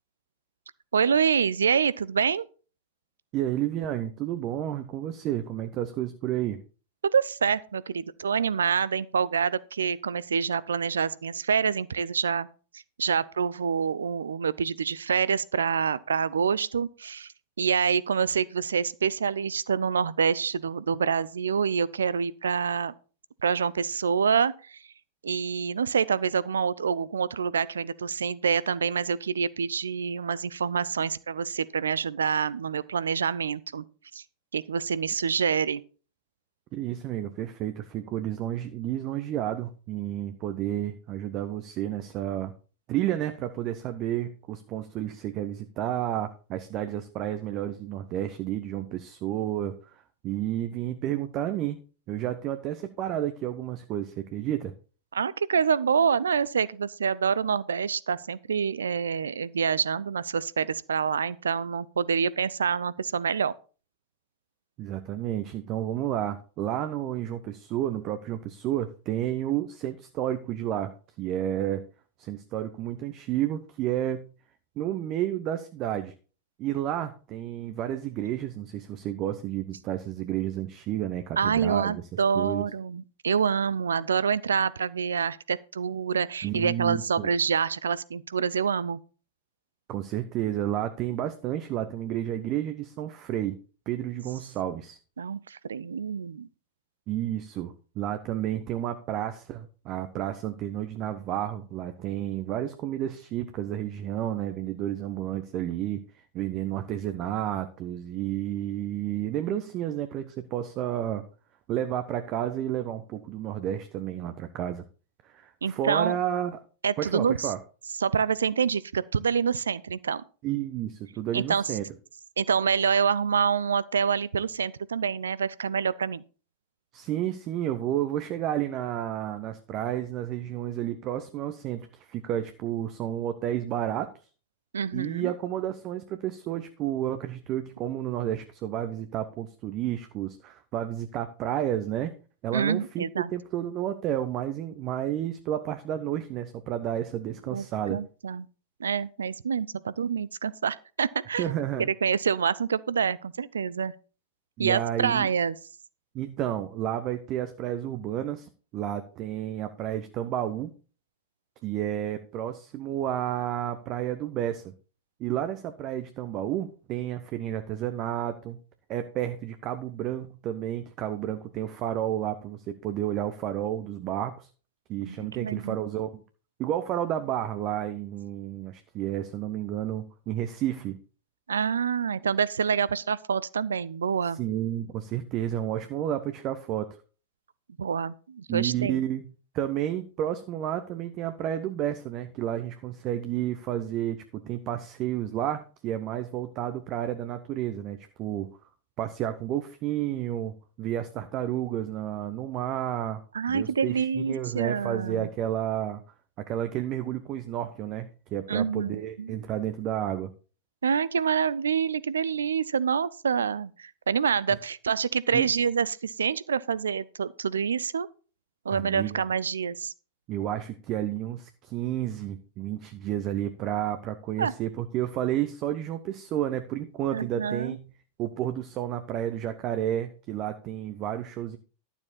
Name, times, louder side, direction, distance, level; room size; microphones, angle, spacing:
voice 1, 0.9-2.5 7.0-12.5 12.7-17.3 17.6-22.9 23.4-24.8 25.2-33.8 34.1-34.2 34.5-35.8 55.1-63.5 81.4-89.0 95.2-96.5 115.6-116.2 116.8-117.5 118.0-120.2 121.3-121.6 122.4-126.2 134.7-135.3 142.5-143.3 147.5-148.5 148.8-151.5 152.0-153.9 154.6-155.5 175.0-175.8 181.5-184.4 187.8-189.0 203.3-205.3 208.5-209.4 210.8-218.1 218.7-219.9 224.4-224.5 227.1-227.8, right 6 dB, 70° right, 0.4 m, -27 dB
voice 2, 3.3-6.6 36.7-42.5 42.9-51.8 52.1-54.7 64.8-70.9 71.2-71.8 72.2-74.3 74.8-76.1 76.6-82.0 82.3-82.7 86.4-87.3 89.9-93.6 93.9-95.0 97.1-106.0 106.3-111.2 111.7-114.8 115.2-116.6 117.0-117.6 120.4-121.8 126.9-134.1 134.9-142.1 142.4-143.1 143.3-148.0 151.4-151.9 154.6-155.3 156.1-160.7 161.6-164.7 165.2-168.6 168.9-174.5 174.9-176.2 176.6-181.0 184.3-187.0 188.5-189.2 189.5-198.5 199.0-203.2 203.5-206.0 206.4-210.3 215.3-215.5 218.7-219.2 220.3-227.9 228.2-231.6, right 12 dB, 35° right, 0.8 m, -31 dB
12.0 x 7.1 x 4.2 m
figure-of-eight pair, 90°, 0 cm